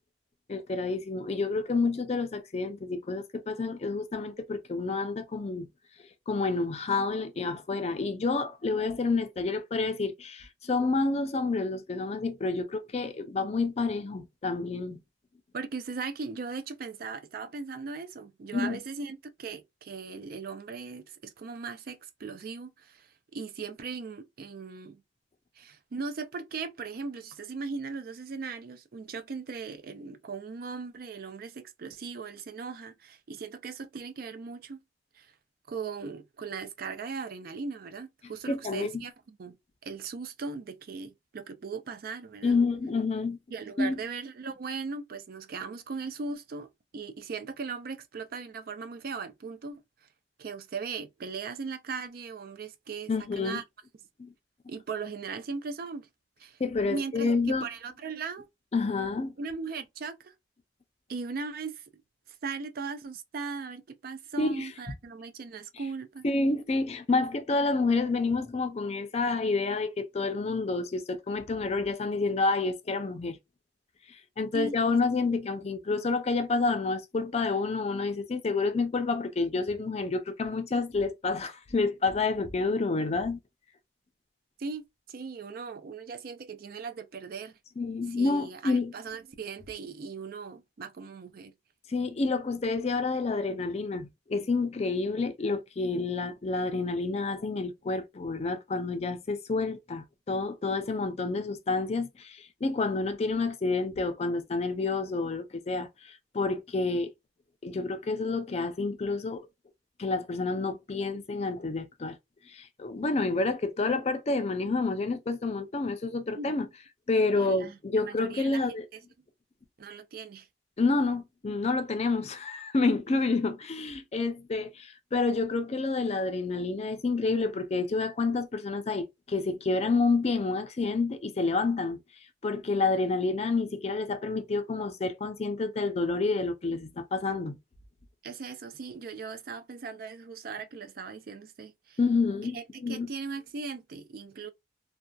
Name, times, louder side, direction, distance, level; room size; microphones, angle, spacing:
voice 1, 0.5-5.7 6.3-15.0 18.5-18.8 38.5-39.0 42.4-43.4 43.8-44.0 53.1-53.6 54.2-54.3 56.6-57.7 58.7-59.3 64.4-64.7 66.2-73.4 74.4-83.4 87.8-88.9 91.9-107.1 107.6-109.5 110.0-112.2 112.5-116.7 117.1-118.8 120.8-132.0 132.4-137.6 142.0-143.1, left 3 dB, 35° left, 0.4 m, -29 dB
voice 2, 15.5-25.0 25.6-34.8 35.2-35.3 35.7-39.1 39.4-39.6 39.8-42.6 43.5-46.7 46.9-49.8 50.4-53.6 54.7-56.1 56.4-56.6 56.9-58.5 59.4-60.3 61.1-61.8 62.4-66.2 74.5-74.8 84.6-84.8 85.1-87.6 88.2-91.5 116.4-116.5 117.3-119.0 119.8-120.5 123.1-123.2 138.2-142.0 142.5-144.5, right 4 dB, 55° right, 0.4 m, -38 dB
2.6 x 2.1 x 2.2 m
head